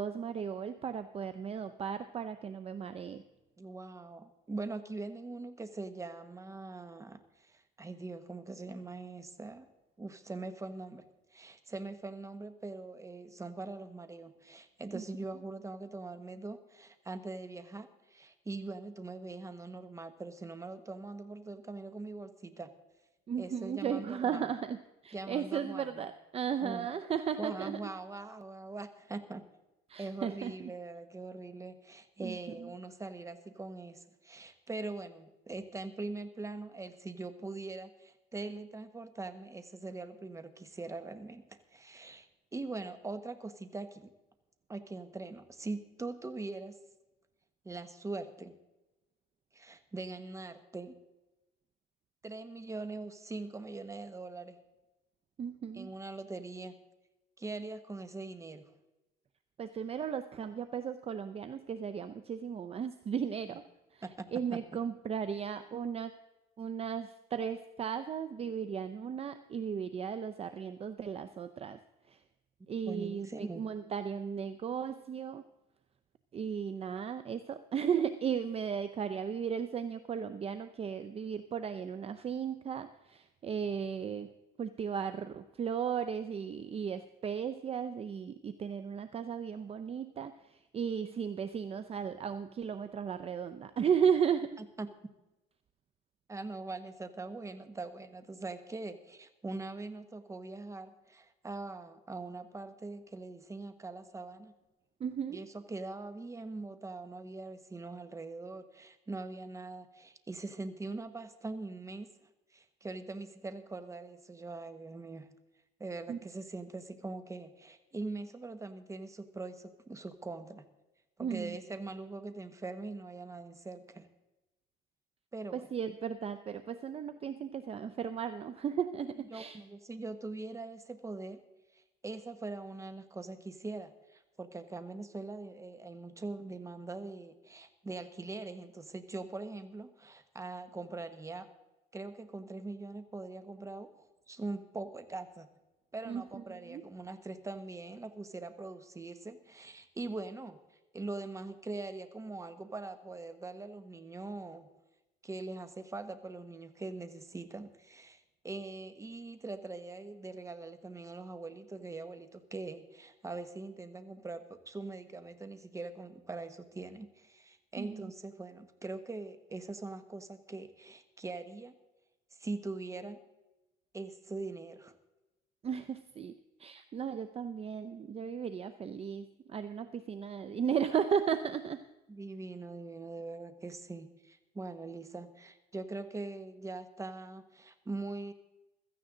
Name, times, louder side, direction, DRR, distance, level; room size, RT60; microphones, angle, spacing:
voice 1, 0.0-3.2 14.9-15.0 23.3-27.8 29.9-30.7 32.2-32.7 55.4-55.9 59.6-63.6 63.9-64.0 64.3-66.1 66.6-71.8 72.1-72.2 72.7-75.4 76.3-84.3 84.6-94.6 105.0-105.5 116.1-116.2 121.2-121.6 125.5-129.6 146.1-146.9 167.8-168.1 175.6-181.8, right 7 dB, 35° right, 12 dB, 0.6 m, -35 dB
voice 2, 3.6-9.7 10.0-11.0 11.3-22.7 23.4-24.4 25.1-25.9 26.6-26.9 27.4-29.5 30.0-42.3 42.5-44.1 44.7-46.8 47.6-48.6 49.5-51.0 52.2-54.6 55.7-56.8 57.4-58.6 63.5-63.6 64.0-64.6 72.8-73.6 94.6-94.9 96.3-104.5 105.3-112.1 112.5-115.3 115.8-120.6 121.2-124.1 125.3-125.7 129.2-131.4 131.7-141.5 141.9-145.5 145.9-150.6 150.9-154.7 155.2-171.7 172.4-173.2 173.9-174.9 182.1-188.3, right 3 dB, 20° right, 10 dB, 1.2 m, -42 dB
16.0 x 13.5 x 3.8 m, 1.0 s
cardioid pair, 110°, 17 cm